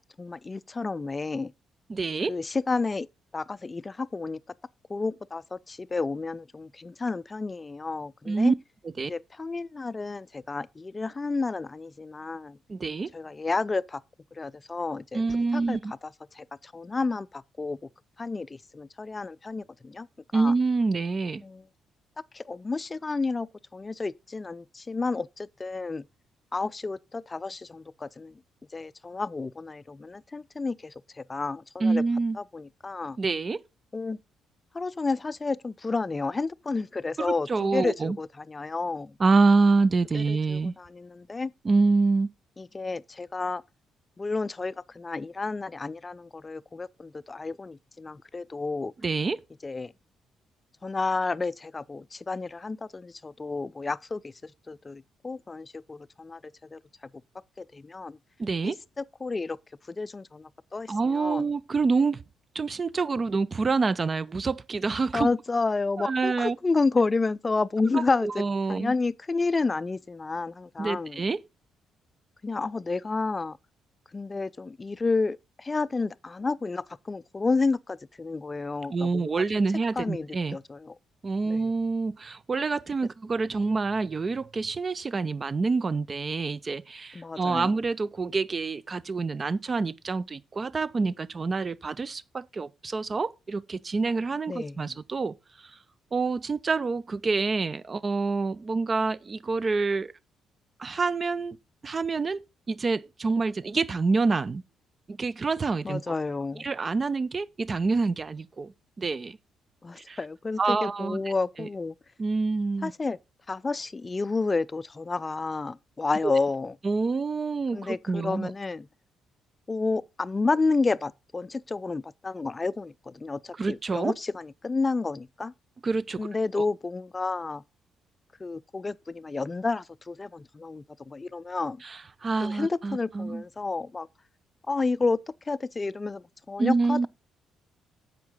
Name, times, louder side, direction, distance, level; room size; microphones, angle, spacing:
voice 1, 0.2-1.5 2.3-3.1 3.3-4.4 4.9-8.5 9.1-12.6 13.1-14.0 14.3-15.2 15.5-16.0 16.3-17.8 18.2-20.1 20.3-20.5 21.4-21.6 22.3-26.0 26.5-28.3 28.7-32.0 32.4-33.2 33.9-34.2 34.7-39.1 40.1-41.5 42.6-43.6 44.2-48.9 49.6-49.9 50.8-56.8 57.6-58.2 58.6-59.6 59.9-61.5 65.1-71.2 72.4-73.6 74.1-79.4 80.0-80.9 81.5-81.7 87.1-87.7 94.5-94.9 105.8-106.7 109.8-111.9 112.8-113.2 113.5-116.7 117.7-118.9 119.7-125.5 126.2-127.6 128.4-131.8 132.4-134.1 134.7-137.1, left 3 dB, 30° left, 0.5 m, -30 dB
voice 2, 1.9-2.3 8.3-8.5 8.8-9.1 12.7-13.1 15.1-15.9 20.3-21.4 31.8-32.4 33.2-33.6 37.2-38.2 39.2-40.7 41.6-42.3 49.0-49.4 58.4-58.8 60.9-62.2 62.5-65.3 66.0-66.6 67.9-68.9 70.8-71.4 78.9-80.6 81.2-95.3 96.1-100.1 100.8-101.6 101.8-104.6 105.1-106.0 106.6-109.4 110.0-110.2 110.6-111.2 111.6-111.7 112.2-112.9 116.8-118.5 123.6-124.1 125.8-126.3 126.5-126.6 131.8-133.4 136.6-137.1, right 4 dB, 35° right, 0.7 m, -27 dB
10.5 x 7.5 x 3.9 m
figure-of-eight pair, 45°, 0 cm